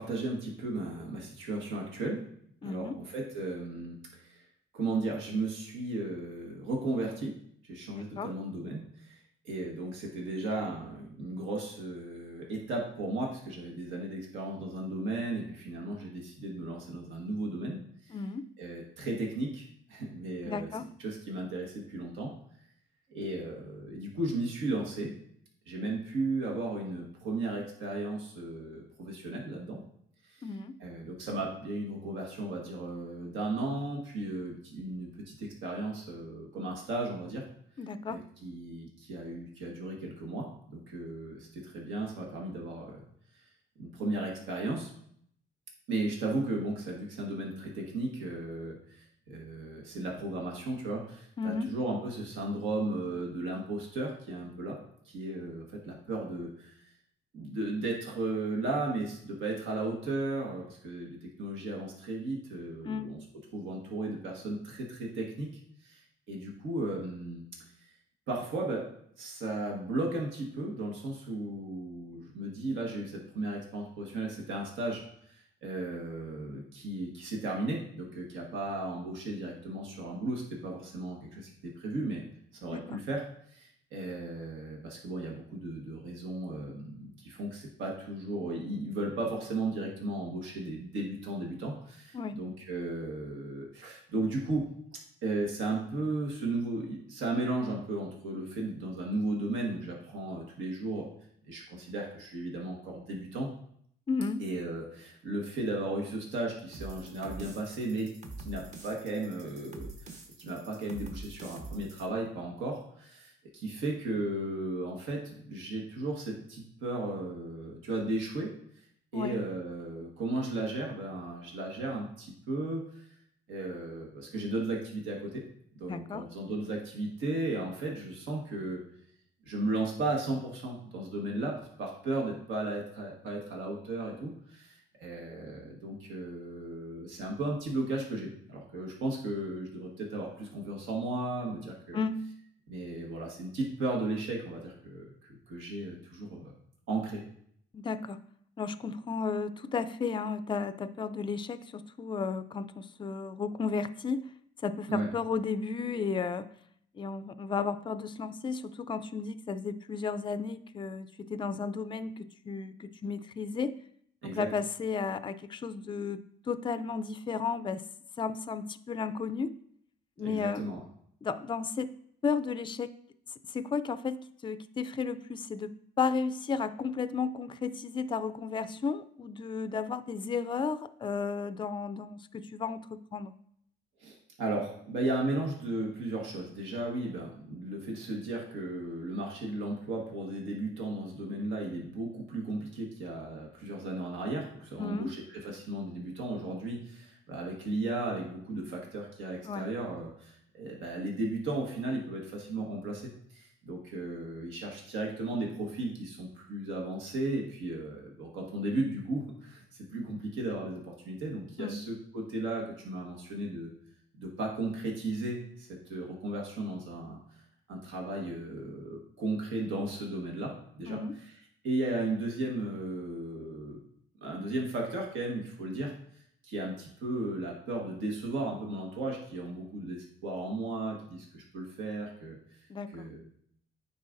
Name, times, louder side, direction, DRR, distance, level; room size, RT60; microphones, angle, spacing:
voice 1, 0.0-2.2 2.6-4.4 4.7-7.3 7.6-17.8 18.1-18.2 18.6-20.7 21.0-22.3 23.1-25.1 25.7-29.8 30.3-30.5 30.8-37.4 38.1-43.0 43.8-44.9 45.9-54.8 55.0-56.8 57.3-63.2 63.5-65.5 65.8-67.4 67.8-67.9 68.3-68.9 69.2-82.2 82.6-83.2 83.5-94.6 95.2-101.1 101.4-103.5 104.4-108.1 108.4-110.1 110.4-118.5 119.1-123.0 123.5-125.4 125.8-128.8 129.4-142.0 142.7-146.5 146.9-147.2 154.9-155.1 164.2-164.5 170.2-170.8 184.0-213.7 214.1-217.2 217.7-221.3 221.6-223.8 224.2-225.9 226.4-232.6 232.9-233.2, right 2 dB, 80° right, -1 dB, 1.4 m, -35 dB
voice 2, 2.6-3.0 7.9-8.3 18.1-18.5 20.5-20.9 30.4-30.8 37.8-38.2 51.4-51.7 62.8-63.1 82.7-83.0 92.1-92.4 104.1-104.4 119.1-119.4 125.9-126.2 141.9-142.3 147.7-148.2 148.6-154.3 154.6-156.5 157.0-163.8 164.2-167.8 168.2-169.6 170.2-170.6 171.2-171.9 172.2-172.9 173.4-183.3 194.8-195.1 199.4-199.7 211.6-211.8 220.9-221.2 232.7-233.1, left 5 dB, 25° left, 13 dB, 0.3 m, -34 dB
sound 1, 106.7-112.1, right 2 dB, 35° right, 1.0 m, -45 dB
9.4 x 4.1 x 2.6 m, 0.66 s
cardioid pair, 90°, 20 cm